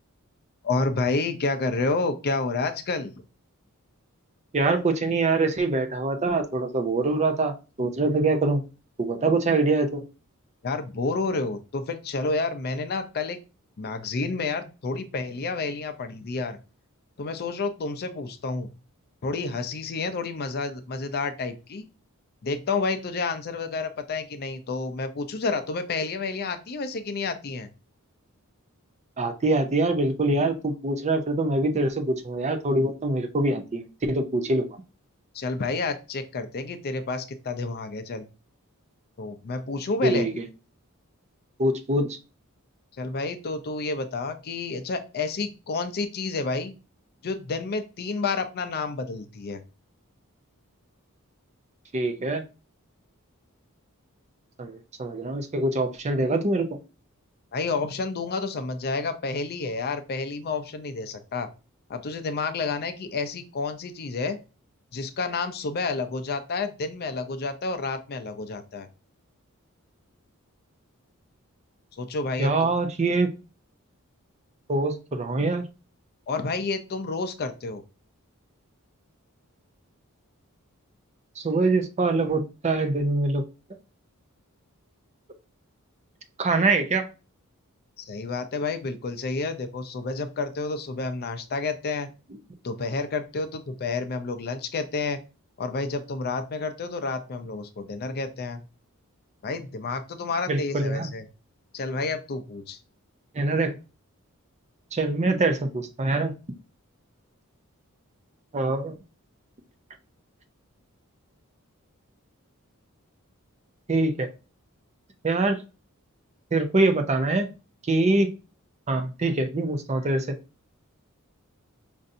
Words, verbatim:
और भाई क्या कर रहे हो? क्या हो रहा है आजकल? यार कुछ नहीं यार, ऐसे ही बैठा हुआ था, थोड़ा सा बोर हो रहा था। सोच रहा था क्या करूं। तू बता, कुछ आइडिया है तो। यार बोर हो रहे हो तो फिर चलो यार, मैंने ना कल एक मैगजीन में यार थोड़ी पहेलियां वहेलियां पढ़ी थी यार। तो मैं सोच रहा हूँ तुमसे पूछता हूँ। थोड़ी हंसी सी है, थोड़ी मजा मजेदार टाइप की। देखता हूँ भाई तुझे आंसर वगैरह पता है कि नहीं। तो मैं पूछूं जरा, तुम्हें पहेलियां वहेलियां आती हैं वैसे कि नहीं आती हैं? आती है आती है यार, बिल्कुल यार। तू पूछ रहा है फिर तो मैं भी तेरे से पूछूंगा यार। थोड़ी बहुत तो मेरे को भी आती है, ठीक तो पूछ ही लूंगा। चल भाई, आज चेक करते हैं कि तेरे पास कितना दिमाग है। चल, तो मैं पूछूं पहले। ठीक है, पूछ पूछ। चल भाई, तो तू ये बता कि अच्छा, ऐसी कौन सी चीज है भाई जो दिन में तीन बार अपना नाम बदलती है? ठीक है, समझ समझ रहा हूँ। इसके कुछ ऑप्शन देगा तू मेरे को? भाई ऑप्शन दूंगा तो समझ जाएगा, पहेली है यार, पहेली में ऑप्शन नहीं दे सकता। अब तुझे दिमाग लगाना है कि ऐसी कौन सी चीज है जिसका नाम सुबह अलग हो जाता है, दिन में अलग हो जाता है और रात में अलग हो जाता है। सोचो भाई अब तुम। यार ये सोच तो रहा हूँ यार। और भाई ये तुम रोज करते हो। सुबह जिसका अलग होता है, दिन में अलग। खाना है क्या? सही बात है भाई, बिल्कुल सही है। देखो, सुबह जब करते हो तो सुबह हम नाश्ता कहते हैं। दोपहर करते हो तो दोपहर में हम लोग लंच कहते हैं। और भाई जब तुम रात में करते हो तो रात में हम लोग उसको डिनर कहते हैं। भाई दिमाग तो तुम्हारा तेज बिल्कुल है यार। वैसे। चल भाई, अब तू पूछ। है ना, देख। चल मैं तेरे से पूछता हूँ यार। अ, ठीक है यार, तेरे को ये बताना है कि, हाँ ठीक है, ये पूछता हूँ तेरे से।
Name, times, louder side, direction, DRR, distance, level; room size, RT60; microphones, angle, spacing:
voice 1, 0.6-3.1 10.6-13.4 13.8-16.6 17.2-18.7 19.2-21.9 22.4-27.7 35.3-38.2 39.2-40.3 43.0-46.7 47.2-49.6 57.5-61.5 61.9-64.4 64.9-68.9 72.0-72.5 76.3-77.8 88.0-92.1 92.6-95.2 95.6-98.6 99.4-101.2 101.7-102.8, left 3 dB, 45° left, 9 dB, 0.5 m, -30 dB
voice 2, 4.5-8.6 9.0-10.0 29.2-34.7 40.0-40.4 41.6-42.2 51.9-52.4 54.6-56.8 72.4-73.3 74.7-75.6 81.4-83.4 86.4-87.1 100.5-101.1 103.3-103.8 104.9-106.3 108.5-109.0 113.9-114.3 115.2-115.6 116.5-117.5 117.8-118.3 118.9-120.4, right 2 dB, 30° right, 7 dB, 0.5 m, -24 dB
5.4 x 2.5 x 2.6 m, 0.31 s
head